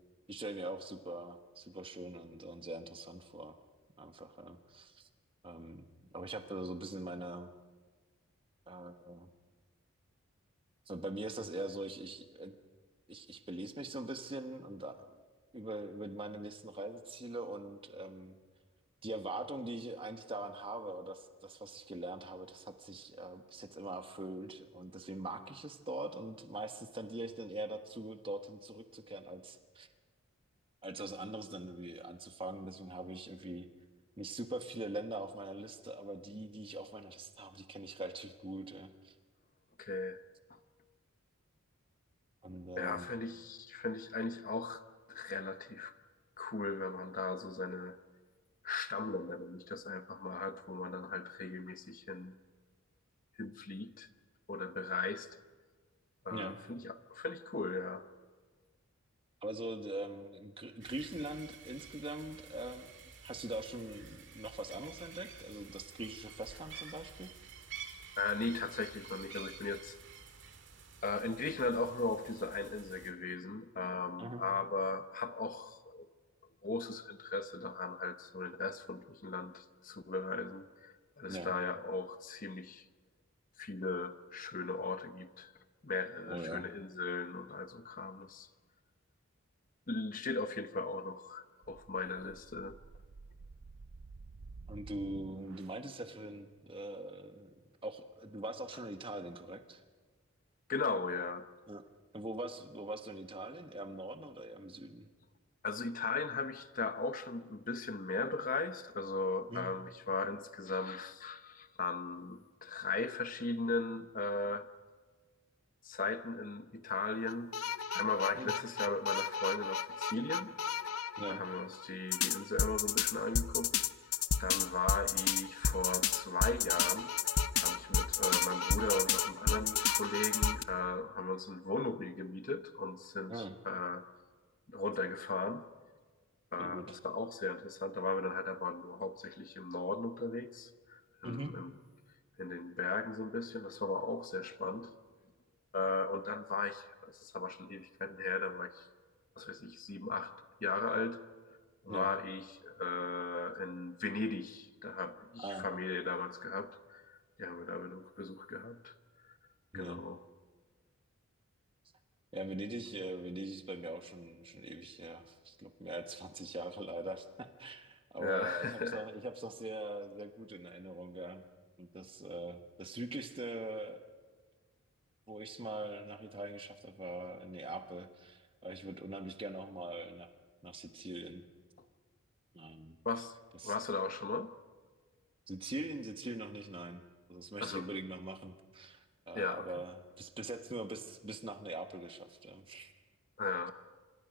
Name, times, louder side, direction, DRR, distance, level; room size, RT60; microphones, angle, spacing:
voice 1, 0.3-3.5 4.0-5.1 5.4-7.5 8.7-9.3 10.9-12.5 13.1-15.2 15.5-18.4 19.0-29.9 30.8-33.7 34.2-39.1 42.4-43.1 56.3-56.6 59.4-62.9 63.2-67.3 74.2-74.4 81.3-81.5 86.3-86.7 94.7-97.5 97.8-99.8 101.7-101.8 102.1-105.1 109.5-109.7 118.3-118.5 121.2-121.4 133.3-133.5 136.6-136.9 141.2-141.5 151.9-152.1 155.4-155.7 159.7-160.0 162.3-171.4 171.8-174.0 175.3-180.3 180.6-181.4 182.5-183.0 183.6-183.7 185.5-187.0 187.3-192.9, right 1 dB, 25° right, 7 dB, 1.2 m, -43 dB
voice 2, 39.8-40.2 40.5-40.6 42.8-44.8 45.1-46.0 46.4-48.0 48.6-52.4 53.4-54.1 54.5-55.3 56.2-58.1 68.2-69.9 71.0-76.1 76.6-82.8 83.6-85.5 85.8-88.5 89.9-92.8 100.7-101.5 105.6-114.7 115.8-120.5 121.3-123.8 124.4-127.3 127.6-134.0 134.7-135.7 136.5-141.7 142.4-144.9 145.7-148.9 149.4-150.3 150.6-151.2 151.5-151.6 151.8-158.9 159.2-159.4 159.7-160.2 168.2-169.0 183.0-183.3 183.6-184.5 187.6-187.9 189.3-189.7 193.4-193.7, left 4 dB, 40° left, 11 dB, 0.9 m, -37 dB
sound 1, 60.8-73.1, right 7 dB, 55° right, 2.2 m, -51 dB
brown noise filtersweep, 91.6-96.0, right 4 dB, 75° right, 0.6 m, -52 dB
sound 2, 117.3-121.8 122.1-130.6, left 8 dB, 85° left, 0.6 m, -32 dB
26.5 x 26.0 x 5.2 m, 1.4 s
head